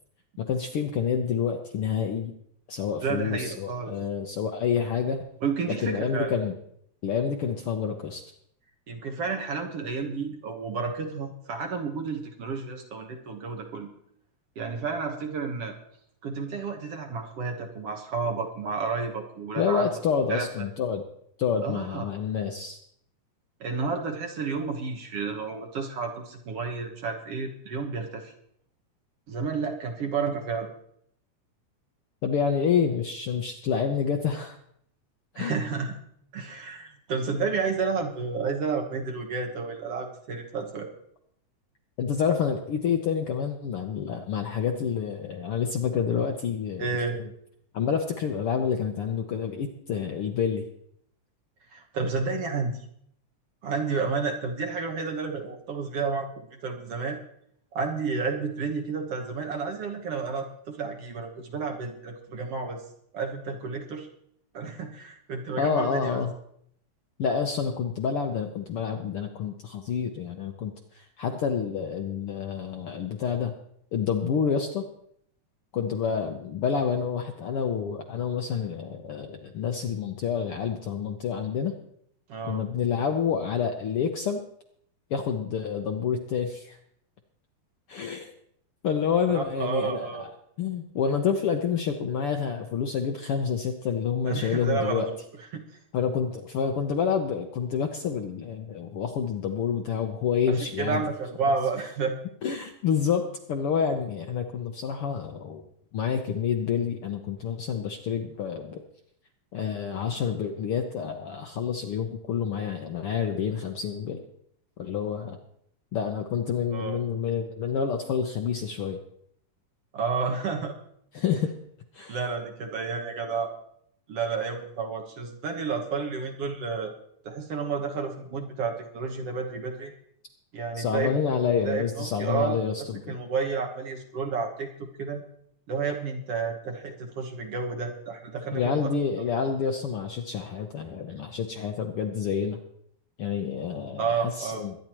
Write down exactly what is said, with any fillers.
ما كانش فيه إمكانيات دلوقتي نهائي، سواء لا دي فلوس حقيقة سواء خالص. آه، سواء أي حاجة. ويمكن دي لكن الفكرة الأيام دي فعلا. كان الأيام دي كانت فيها بركة يا اسطى. يمكن فعلا حلاوة الأيام دي أو بركتها في عدم وجود التكنولوجيا يا اسطى والنت والجو ده كله. يعني فعلا أفتكر إن كنت بتلاقي وقت تلعب مع إخواتك ومع أصحابك ومع قرايبك وولاد لا، وقت عمك تقعد والكلام أصلا، ده. تقعد تقعد مع مع آه. الناس. النهاردة تحس اليوم مفيش، لو تصحى تمسك موبايل مش عارف إيه اليوم بيختفي. زمان لأ كان في بركة فعلا. طب يعني إيه، مش مش تلعبني جاتا؟ طب صدقني عايز العب عايز العب ميدل وجاتا والالعاب التانية بتاعت زمان. أنت تعرف أنا لقيت إيه تاني كمان مع ال- مع الحاجات اللي أنا لسه فاكر دلوقتي. إيه. آه، عمال أفتكر الألعاب اللي كانت عنده كده، لقيت آه، البيلي. طب صدقني عندي عندي بأمانة. طب دي الحاجة الوحيدة اللي أنا محتفظ بيها مع الكمبيوتر من زمان. عندي علبة بلي كده بتاعت زمان. أنا عايز أقول لك أنا أنا طفل عجيب. أنا ما كنتش بلعب بلي، أنا كنت بجمعه بس. عارف أنت الكوليكتور. أنا كنت آه بجمع بلي آه بس. آه لا اصلا انا كنت بلعب ده، انا كنت بلعب ده، انا كنت خطير يعني. انا كنت حتى ال ال البتاع ده، الدبور يا اسطى. كنت ب- بلعب انا واحد، انا وانا ومثلا آه، ناس المنطقه، العيال بتاع المنطقه عندنا. كنا أه. بنلعبه على اللي يكسب ياخد آه، دبور التاني. فاللي هو أه. انا يعني أه. أه. انا وانا طفل اكيد مش هيكون معايا فلوس اجيب خمسه سته اللي هم شايلهم بتلعب على دلوقتي. طول. فانا كنت فكنت بلعب، كنت بكسب ال... واخد الدبور بتاعه وهو عشان يمشي كده عادي عندك أربعة بقى. خلاص. بالظبط. فاللي هو يعني احنا كنا بصراحة معايا كمية بيلي. انا كنت مثلا بشتري ب... ب... آه عشر بليات، اخلص اليوم كله معايا معايا أربعين خمسين بيلي. فاللي هو ده انا كنت من من أه. من, من نوع الاطفال الخبيثة شوية. أه. لا لا دي كانت أيام يا جدع. لا لا ايام ما تتعوضش صدقني. الاطفال اليومين دول آه، تحس ان هم دخلوا في المود بتاع التكنولوجيا ده بدري بدري. يعني تلاقي ابن صعبانين عليا تلاقي الناس ابن دي، اختي صعبانين اه عليا يا اسطى ماسك بجد. الموبايل عمال يسكرول على التيك توك كده. اللي هو يا ابني انت انت لحقت تخش في الجو ده؟ ده احنا دخلنا فيه العيال دي متاخر. العيال دي اصلا ما عاشتش حياتها، يعني ما عاشتش حياتها بجد زينا. يعني آه، اه. حاسس اه.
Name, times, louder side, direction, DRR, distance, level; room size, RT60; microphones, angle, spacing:
voice 1, 0.4-2.3 2.7-5.3 5.8-6.6 7.0-8.2 19.6-21.0 21.4-22.8 32.2-34.6 35.3-35.5 42.0-47.3 47.7-50.7 65.6-66.3 67.2-73.5 73.9-74.9 75.7-81.7 82.4-84.4 85.1-86.8 87.9-88.3 88.8-90.3 90.6-95.1 95.9-101.0 101.4-101.5 102.4-103.2 103.5-105.6 105.9-108.8 109.5-114.2 114.8-115.4 115.9-119.0 121.1-121.5 121.9-122.2 130.7-133.2 138.5-142.6 143.2-144.8, left 7 dB, 65° left, 3 dB, 1.5 m, -28 dB
voice 2, 3.0-3.9 5.4-6.3 8.9-13.9 14.6-15.7 16.2-19.9 20.3-20.5 21.6-22.0 23.6-28.3 29.3-30.7 35.4-36.0 36.3-40.9 46.8-47.2 51.7-52.8 53.6-57.2 57.7-62.8 63.1-64.1 64.5-66.2 82.3-82.6 89.3-90.2 94.3-95.0 95.5-95.6 100.5-102.2 116.7-117.0 119.9-120.7 122.1-123.5 124.1-126.9 127.2-129.9 130.5-131.2 131.6-132.6 133.1-134.7 135.0-135.2 135.7-138.9 144.0-144.7, right 5 dB, 55° right, 2 dB, 2.1 m, -31 dB
22.5 x 10.5 x 3.0 m, 0.69 s
omnidirectional pair, 3.5 m